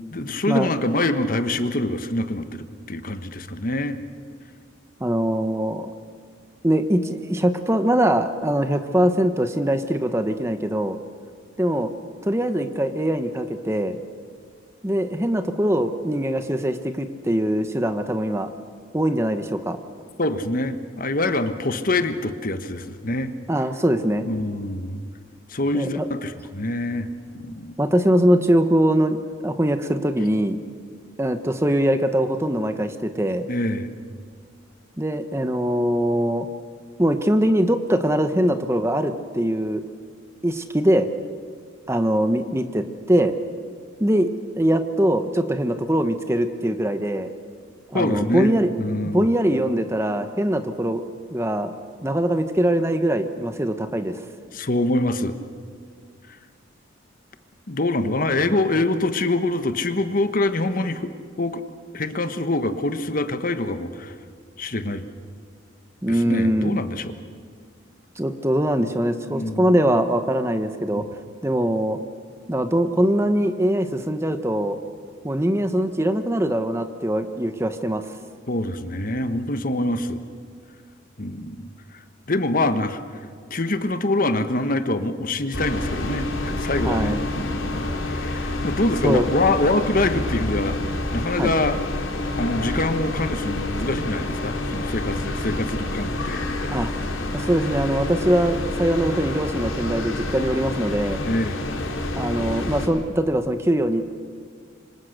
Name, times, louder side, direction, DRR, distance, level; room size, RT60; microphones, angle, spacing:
voice 1, 0.1-4.0 20.2-23.3 24.2-25.0 25.5-27.1 27.3-27.7 33.5-33.9 47.9-49.2 54.5-55.4 56.3-56.4 57.7-61.1 61.4-61.6 61.9-64.1 64.6-65.0 66.1-67.1 69.3-69.7 70.9-71.1 78.5-80.2 81.2-81.7 81.9-82.0 82.3-83.2 83.5-90.8 91.1-92.0 92.4-96.7 101.2-101.7, left 2 dB, 45° left, 9 dB, 1.2 m, -25 dB
voice 2, 5.0-5.9 6.6-11.0 11.6-11.9 12.2-14.0 14.8-18.5 18.9-19.8 23.5-24.2 25.7-26.0 27.8-30.6 31.2-33.5 35.0-36.5 37.0-39.8 40.4-41.1 41.9-43.3 44.0-44.3 44.6-47.3 47.9-48.7 49.0-51.7 52.0-54.2 66.0-66.8 68.2-71.0 71.4-72.0 72.5-74.8 75.2-78.0 86.8-87.2 89.0-89.2 91.4-91.5 96.7-96.9 97.3-101.2 102.1-104.0, right 1 dB, 15° right, 8 dB, 1.0 m, -22 dB
sound 1, 85.5-102.9, left 2 dB, 90° left, 3.5 m, -28 dB
26.5 x 25.5 x 6.6 m, 2.1 s
head